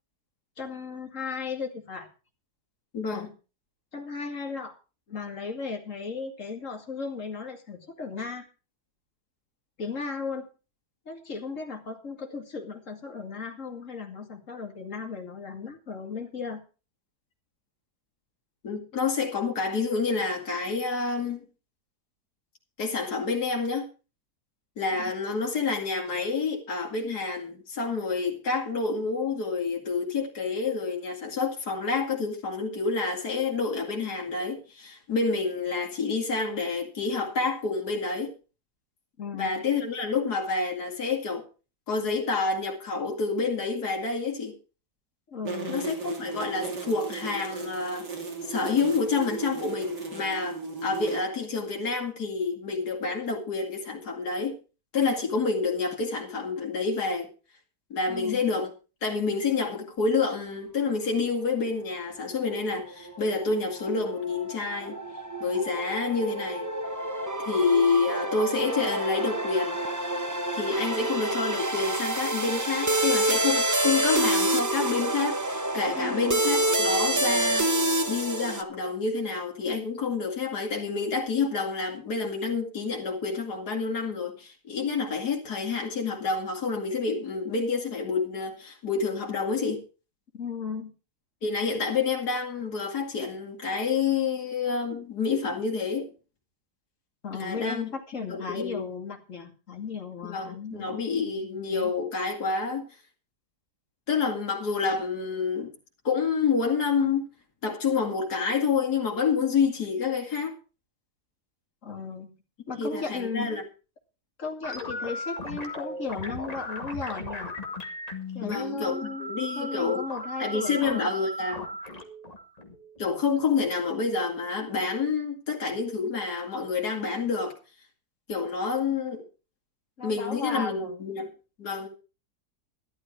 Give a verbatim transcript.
trăm hai thôi thì phải. Vâng. trăm hai mươi hai lọ mà lấy về thấy cái lọ Suzum đấy nó lại sản xuất ở Nga, tiếng Nga luôn. Thế chị không biết là có có thực sự nó sản xuất ở Nga không hay là nó sản xuất ở Việt Nam và nó gắn mác ở bên kia. Nó sẽ có một cái ví dụ như là cái um, cái sản phẩm bên em nhé, là nó nó sẽ là nhà máy ở bên Hàn, xong rồi các đội ngũ rồi từ thiết kế rồi nhà sản xuất, phòng lab các thứ, phòng nghiên cứu là sẽ đội ở bên Hàn đấy. Bên mình là chỉ đi sang để ký hợp tác cùng bên đấy. Ừ. Và tiếp theo nữa là lúc mà về là sẽ kiểu có giấy tờ nhập khẩu từ bên đấy về đây ấy chị. Ừ. Nó sẽ không phải gọi là thuộc hàng uh, sở hữu một trăm phần trăm của mình, mà ở, Việt, ở thị trường Việt Nam thì mình được bán độc quyền cái sản phẩm đấy. Tức là chỉ có mình được nhập cái sản phẩm đấy về. Và ừ. mình sẽ được, tại vì mình sẽ nhập một cái khối lượng, tức là mình sẽ deal với bên nhà sản xuất bên đấy là bây giờ tôi nhập số lượng một nghìn chai với giá như thế này thì tôi sẽ lấy độc quyền, thì anh sẽ không được cho độc quyền sang các bên khác, tức là sẽ không cung cấp hàng cho các bên khác, kể cả bên khác đó ra deal ra hợp đồng như thế nào thì anh cũng không được phép ấy, tại vì mình đã ký hợp đồng là bây giờ mình đăng ký nhận độc quyền trong vòng bao nhiêu năm rồi, ít nhất là phải hết thời hạn trên hợp đồng, hoặc không là mình sẽ bị bên kia sẽ phải bồi bồi thường hợp đồng ấy chị. Ừ. Thì là hiện tại bên em đang vừa phát triển cái mỹ phẩm như thế. Ờ, là đang phát triển khá nhiều mặt nhỉ, khá nhiều. Vâng, nó bị nhiều cái quá, tức là mặc dù là cũng muốn um, tập trung vào một cái thôi nhưng mà vẫn muốn duy trì các cái khác. Ờ, mà thì công nhận thành ra là công nhận thì thấy sếp em cũng kiểu năng động cũng giỏi nhỉ, kiểu, vâng, kiểu đi kiểu tại vì sếp em bảo rồi là kiểu không không thể nào mà bây giờ mà bán tất cả những thứ mà mọi người đang bán được, kiểu nó, nó mình thứ nhất là mình vâng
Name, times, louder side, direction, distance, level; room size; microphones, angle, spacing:
voice 1, 0.6-2.1 3.1-3.3 3.9-4.8 5.1-8.5 9.8-10.5 11.1-16.6 25.0-25.1 39.2-39.6 45.3-45.9 58.1-58.4 76.0-76.3 90.3-90.9 97.2-101.9 111.8-112.3 112.7-113.5 114.4-117.5 118.3-121.1 130.0-131.1, left 5 dB, 50° left, 2.6 m, -36 dB
voice 2, 2.9-3.3 18.6-21.5 22.8-23.9 24.8-38.3 39.3-41.4 41.9-44.5 45.7-48.1 48.4-54.6 54.9-57.3 57.9-58.7 59.0-65.0 65.4-66.6 67.4-69.8 70.5-77.7 78.1-89.8 91.4-96.1 97.3-97.9 98.3-98.8 100.2-102.9 104.1-105.7 106.0-107.3 107.6-110.5 112.8-113.6 118.4-120.0 120.4-121.6 123.0-127.5 128.3-129.2 130.0-131.3 131.6-131.9, left 4 dB, 70° left, 3.0 m, -28 dB
sound 1, 45.5-51.2, right 4 dB, 85° right, 3.5 m, -36 dB
sound 2, 62.4-78.6, right 1 dB, 20° right, 0.5 m, -28 dB
sound 3, 114.6-123.5, left 1 dB, 25° left, 2.1 m, -37 dB
12.0 x 12.0 x 4.8 m
omnidirectional pair, 1.8 m